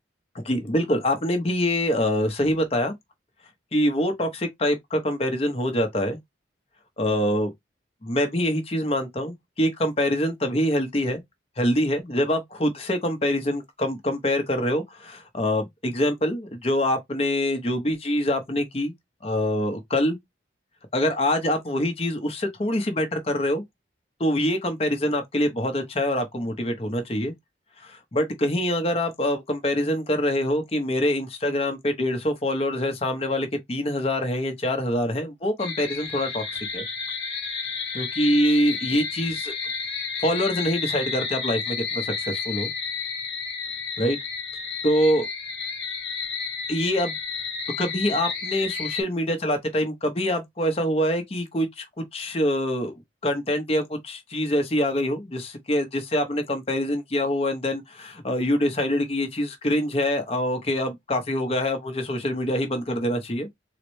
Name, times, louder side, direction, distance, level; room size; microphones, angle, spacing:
voice 1, 0.3-2.9 3.7-6.2 7.0-7.5 8.0-11.2 11.6-18.9 19.2-20.2 20.9-23.6 24.2-27.3 27.8-36.8 37.9-39.5 40.2-42.7 44.0-44.2 44.8-45.2 46.7-47.1 47.8-51.8 52.1-52.9 53.2-63.5, left 1 dB, 30° left, 0.8 m, -25 dB
sound 1, 35.6-49.0, left 5 dB, 70° left, 1.1 m, -31 dB
4.0 x 2.0 x 3.1 m
head